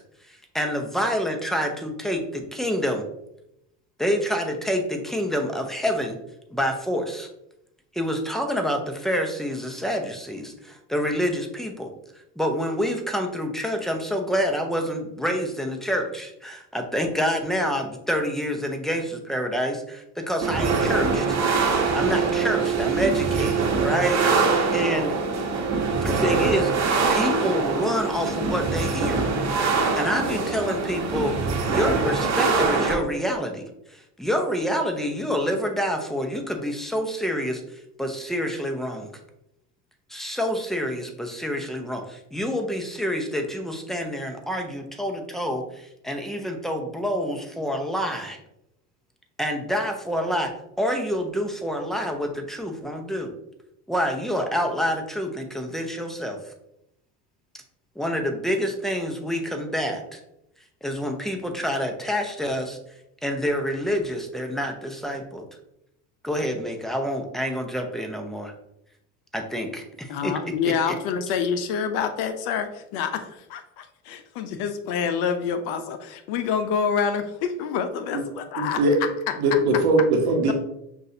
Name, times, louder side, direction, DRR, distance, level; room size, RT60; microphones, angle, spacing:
voice 1, 0.3-3.0 4.0-6.2 6.5-7.3 7.9-11.9 12.4-21.4 21.9-25.2 26.0-26.7 27.1-29.3 30.0-31.3 31.7-39.1 40.1-48.4 49.4-50.5 50.8-53.3 53.9-56.5 58.0-60.2 60.8-62.8 63.2-65.4 66.2-68.5 69.3-70.3 70.9-71.0, equal, ahead, 3 dB, 0.7 m, -27 dB
sound 1, 20.4-32.9, right 4 dB, 40° right, 1.1 m, -23 dB
voice 2, 70.1-79.3, left 6 dB, 70° left, 8 dB, 0.7 m, -27 dB
voice 3, 78.6-78.9 79.4-80.5, right 2 dB, 70° right, 1 dB, 1.1 m, -20 dB
6.1 x 2.6 x 2.7 m, 0.81 s
supercardioid pair, 90°, 41 cm